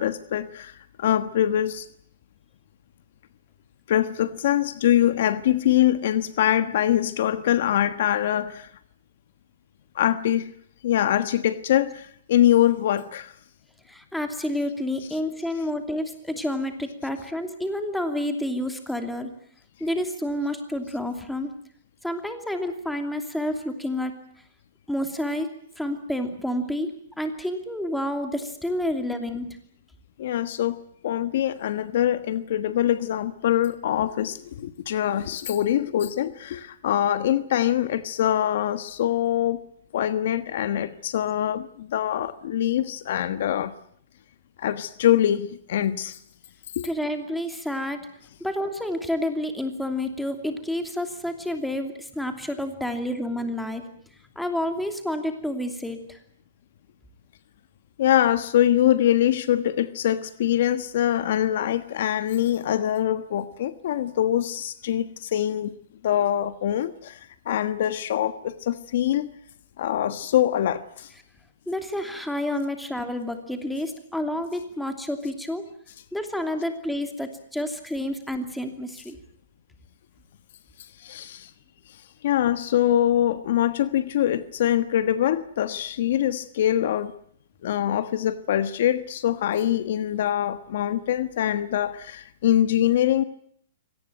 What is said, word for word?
perspective, uh, previous prescriptions. Do you ever feel inspired by historical art or uh, arti- yeah, architecture in your work? Absolutely. Ancient motifs, geometric patterns, even the way they use color. There is so much to draw from. Sometimes I will find myself looking at mosaic from Pom- Pompeii and thinking, wow, that's still relevant. Yeah, so Pompeii, another incredible example of his uh, story frozen uh, in time. It's uh, so poignant, and it's uh, the leaves and uh, absolutely ends. Terribly sad, but also incredibly informative. It gives us such a vivid snapshot of daily Roman life. I've always wanted to visit. Yeah, so you really should. It's experience uh, unlike any other walking, and those streets, seeing the home and the shop. It's a feel uh, so alive. That's a high on my travel bucket list, along with Machu Picchu. That's another place that just screams ancient mystery. Yeah, so Machu Picchu, it's uh, incredible. The sheer scale of uh, of is a pursuit so high in the mountains, and the engineering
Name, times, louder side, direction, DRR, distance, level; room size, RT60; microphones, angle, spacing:
voice 1, 0.0-1.8 3.9-8.7 9.9-10.5 10.8-13.3 30.2-30.8 31.0-39.6 39.9-43.7 44.6-46.2 46.8-46.9 58.0-65.8 66.0-67.2 67.4-69.3 69.8-71.1 81.0-81.5 82.2-87.1 87.6-93.2, left 11 dB, 60° left, 13 dB, 1.3 m, -23 dB
voice 2, 13.9-19.3 19.8-21.5 22.0-24.2 24.9-26.9 27.2-29.6 46.8-48.1 48.4-53.8 54.4-56.2 71.7-75.7 76.1-79.2, left 1 dB, ahead, 6 dB, 2.8 m, -29 dB
24.5 x 18.5 x 9.2 m, 0.65 s
hypercardioid pair, 150°, 0 cm